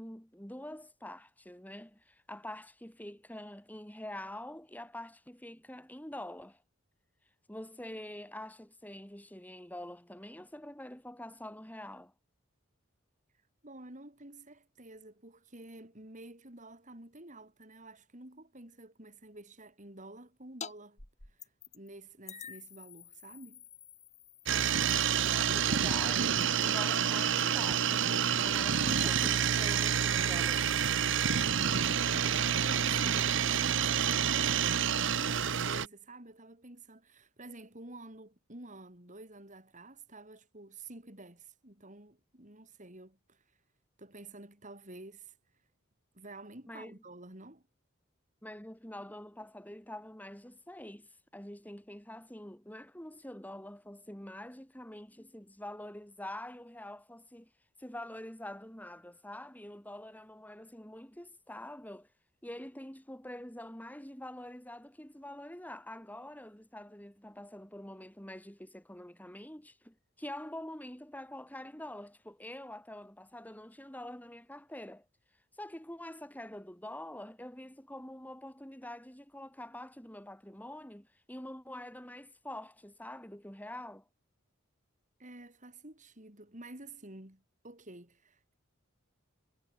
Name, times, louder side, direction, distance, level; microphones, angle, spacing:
voice 1, 0.0-6.6 7.5-12.1 25.2-30.7 46.7-47.0 48.4-57.5 57.8-62.1 62.4-75.1 75.5-84.1, left 1 dB, 10° left, 4.1 m, -46 dB
voice 2, 13.6-21.0 21.7-23.6 32.0-43.4 44.0-45.3 46.1-47.6 85.2-88.5, right 2 dB, 35° right, 4.9 m, -50 dB
sound 1, 20.6-20.7 21.0-21.9 22.3-27.4, left 7 dB, 35° left, 3.6 m, -50 dB
sound 2, 24.5-35.9, right 8 dB, 60° right, 1.0 m, -28 dB
head